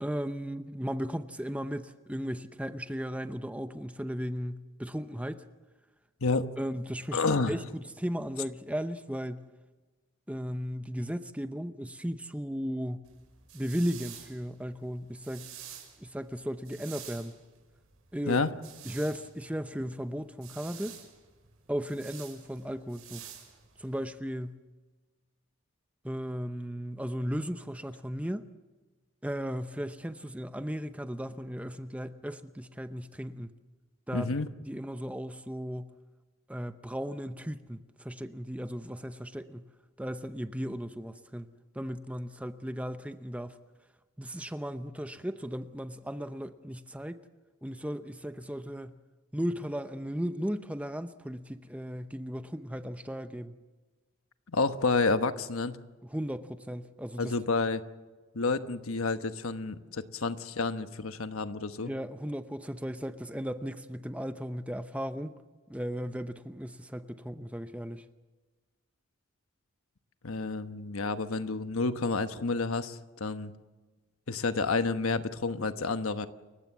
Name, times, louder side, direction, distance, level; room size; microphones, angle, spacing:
voice 1, 0.0-5.5 6.6-9.5 10.3-13.1 13.5-15.5 16.0-17.4 18.1-18.4 18.8-21.0 21.7-23.2 23.8-24.6 26.0-28.5 29.2-33.5 34.1-34.3 34.7-35.9 36.5-39.7 40.0-41.5 41.7-43.6 44.2-47.2 47.6-49.0 49.3-53.6 56.0-57.3 61.8-65.3 65.7-68.0, equal, 5° right, 0.7 m, -36 dB
voice 2, 7.1-7.6 18.2-18.5 34.1-34.5 54.5-55.8 57.2-57.8 58.3-61.9 70.2-73.5 74.3-76.3, left 3 dB, 85° left, 1.2 m, -29 dB
sound 1, 13.0-24.0, right 9 dB, 90° right, 6.0 m, -49 dB
29.0 x 15.5 x 7.2 m
head